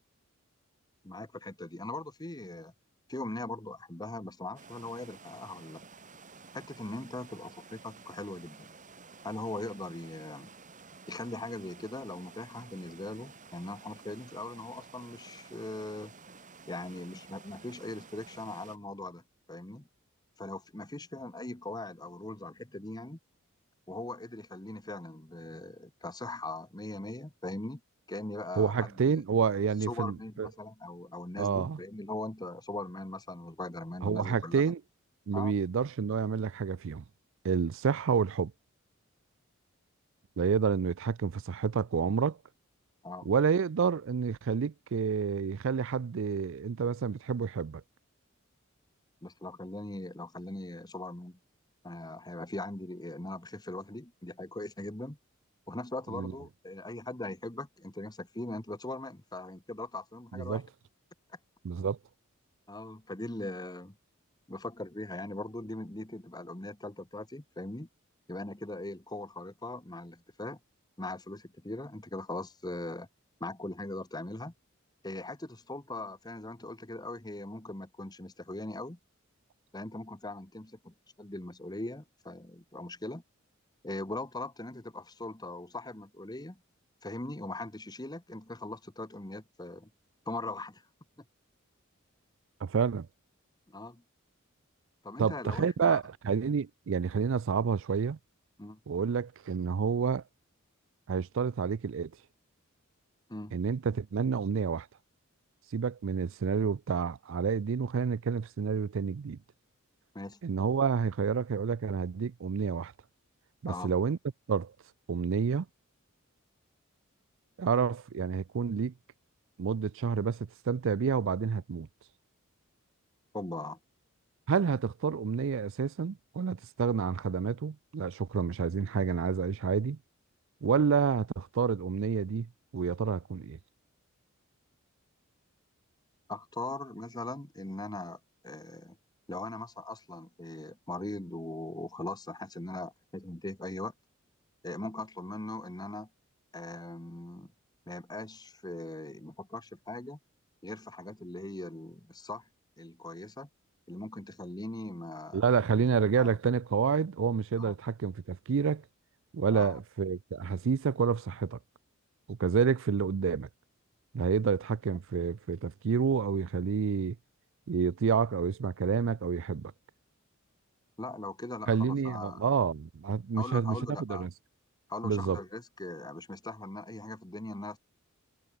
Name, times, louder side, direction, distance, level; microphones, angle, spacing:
voice 1, 1.0-2.7 3.1-5.8 6.5-8.7 9.2-10.5 11.1-16.1 16.7-19.2 19.5-19.9 20.4-23.2 23.9-27.8 28.1-29.2 29.8-34.6 35.3-35.6 43.0-43.3 49.2-51.4 51.8-55.2 55.7-60.6 62.7-64.0 64.5-67.9 68.3-70.6 71.0-73.1 73.4-74.5 75.0-79.0 79.7-83.2 83.8-86.6 87.0-89.9 90.2-90.8 91.2-91.3 93.7-94.0 95.0-96.0 98.6-98.8 103.3-103.5 110.1-110.4 113.7-113.9 123.3-123.8 136.3-139.0 139.3-143.9 144.6-146.1 146.5-147.5 147.9-150.2 150.6-152.5 152.8-153.5 153.9-155.4 156.2-156.4 157.6-157.7 159.5-159.8 171.0-172.5 173.3-174.3 174.9-177.8, left 2 dB, 20° left, 1.4 m, -40 dB
sound 1, 4.6-18.8, right 4 dB, 40° right, 4.5 m, -52 dB
voice 2, 28.6-30.5 31.4-31.8 34.0-34.8 35.3-37.0 37.4-38.5 40.4-42.4 43.3-47.8 56.1-56.3 60.3-60.6 61.6-62.0 92.6-93.1 95.2-98.2 98.9-100.2 101.1-102.1 103.5-104.9 105.7-109.4 110.4-112.9 113.6-114.2 114.5-114.7 115.1-115.7 117.6-118.9 119.6-121.9 124.5-130.0 130.6-133.6 155.3-158.8 159.3-161.6 162.3-163.5 164.1-167.2 167.7-169.7 171.7-174.3 175.0-175.4, right 6 dB, 65° right, 0.4 m, -29 dB
head